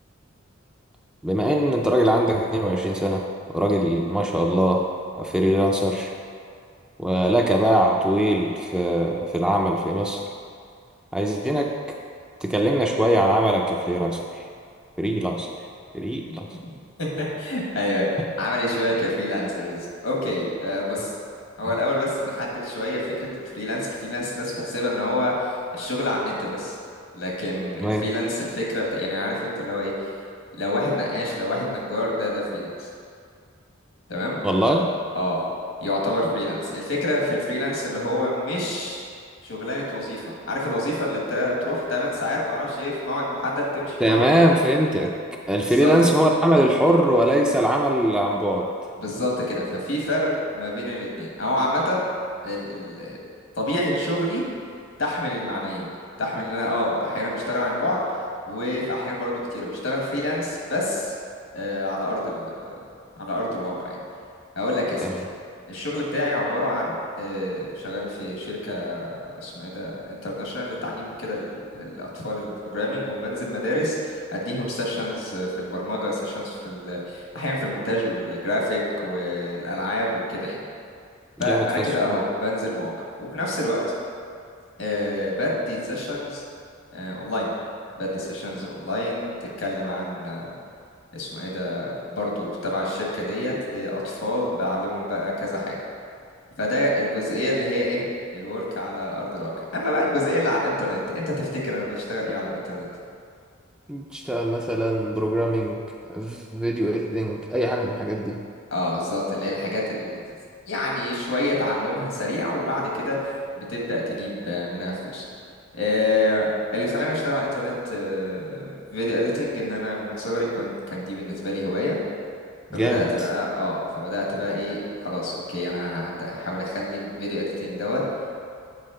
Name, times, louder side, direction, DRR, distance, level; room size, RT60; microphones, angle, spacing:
voice 1, 1.2-4.9 5.2-6.1 7.0-10.2 11.1-11.7 12.4-14.4 15.0-15.5 15.9-16.5 27.8-28.1 34.4-34.8 44.0-45.1 45.5-48.7 65.0-65.2 81.4-81.9 103.9-105.8 106.1-108.4 122.7-123.1, right 1 dB, 5° right, 0 dB, 0.4 m, -22 dB
voice 2, 16.3-16.6 17.0-18.1 18.4-21.1 21.6-26.8 27.1-30.1 30.6-32.9 34.1-34.4 35.1-35.4 35.8-39.0 39.4-44.2 45.6-45.9 49.0-52.0 52.4-53.2 53.6-54.4 55.0-55.9 56.2-58.0 58.5-61.1 61.5-62.7 63.2-64.0 64.5-65.1 65.7-80.6 81.4-82.9 83.2-83.8 84.8-86.4 86.9-87.5 87.9-90.6 91.1-95.8 96.6-98.1 98.3-102.9 108.7-110.2 110.7-113.2 113.6-115.2 115.7-122.0 122.7-128.0, left 1 dB, 80° left, -3 dB, 1.5 m, -27 dB
7.5 x 4.8 x 3.8 m, 2.3 s
head